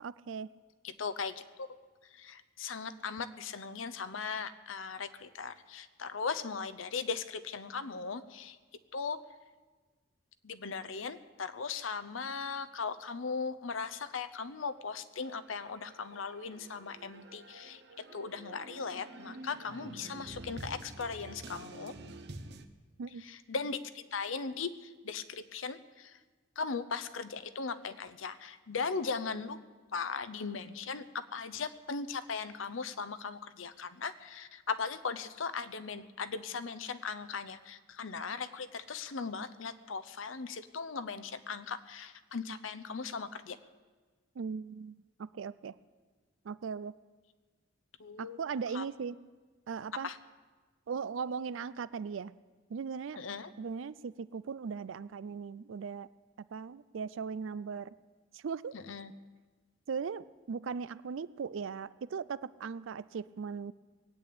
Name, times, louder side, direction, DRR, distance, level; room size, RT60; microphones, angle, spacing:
voice 1, 0.0-0.5 23.0-23.2 44.4-45.8 46.4-46.9 48.2-49.2 49.7-50.1 50.9-52.3 52.7-53.2 53.6-56.1 56.5-57.9 58.3-58.8 59.9-63.7, right 6 dB, 75° right, 18 dB, 0.4 m, -38 dB
voice 2, 0.8-1.7 2.1-8.6 8.9-9.2 10.4-17.8 18.1-21.9 23.2-26.2 26.6-29.6 29.9-43.6 48.0-48.4 48.7-48.8 50.0-50.2 53.2-53.5 58.7-59.1, left 5 dB, 85° left, 13 dB, 0.8 m, -38 dB
sound 1, 15.1-22.7, right 2 dB, 55° right, 0.9 m, -48 dB
19.5 x 8.5 x 8.7 m, 1.4 s
head